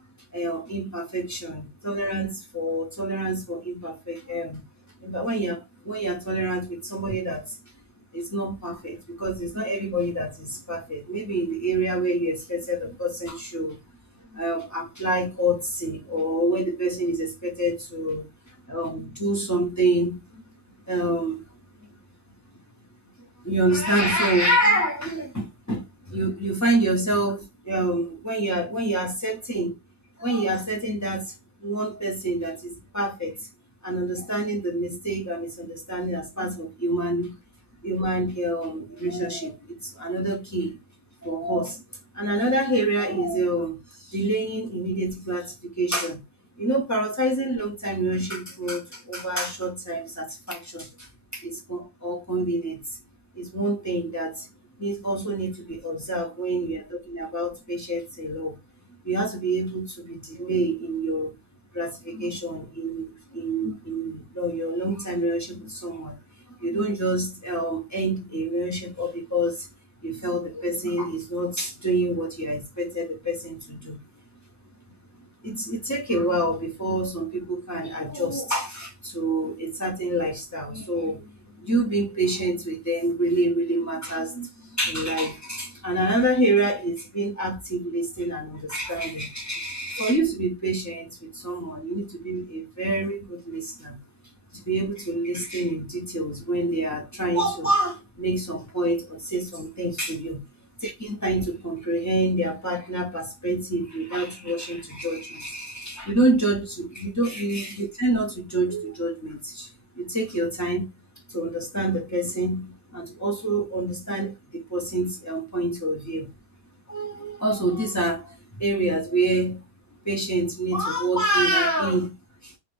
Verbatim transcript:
uh, imperfection, tolerance for tolerance for imperfect. Um, but when you're when you're tolerant with somebody that is not perfect, because it's not everybody that is perfect. Maybe in the area where you expected the person should um, apply courtesy, or where the person is expected to um, do something. Um, you understand? So you you find yourself, um when you are when you are accepting when you are accepting that one person that is perfect, and understanding the mistake and misunderstanding as part of human human um, relationship. It's another key for us. And another area is um, delaying immediate gratification. You know, prioritizing long time relationship growth over short time satisfaction is con- or convenience is one thing that needs also need to be observed when we are talking about patience in love. You have to be able to be delayed in your gratification in in in lo- your long time relationship with someone. You don't just um, end a relationship or because you felt the person is not doing what you expected the person to do. It's it take a while before some people can adjust to a certain lifestyle. So you being patient with them really, really matters in life. And another area is being active, listening and understanding. For you to be patient with someone, you need to be a very good listener, to be able to listen in details when they are trying to make some point or say some things to you. Taking time to comprehend their partner perspective without rushing to judgment. You don't judge to you don't you, you tend not to judge to judgment. You take your time to understand the person and to also understand the person's um, point of view. Also, these are areas where patients need to work in, in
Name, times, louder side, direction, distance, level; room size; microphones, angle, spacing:
voice 1, 0.3-4.6 5.0-7.6 8.1-13.8 14.3-18.3 18.7-20.4 20.9-21.5 23.4-29.8 30.2-31.3 31.6-33.4 33.8-37.3 37.8-40.8 41.2-41.8 42.1-46.2 46.6-53.0 53.3-54.5 54.8-58.6 59.0-61.3 61.7-66.2 66.5-69.7 70.0-74.0 75.4-81.3 81.6-94.0 94.5-100.4 100.8-110.9 111.3-116.3 116.9-119.6 120.0-122.2 122.4-122.5, right 1 dB, 20° left, 0.5 m, -27 dB
2.8 x 2.5 x 3.4 m
omnidirectional pair, 1.5 m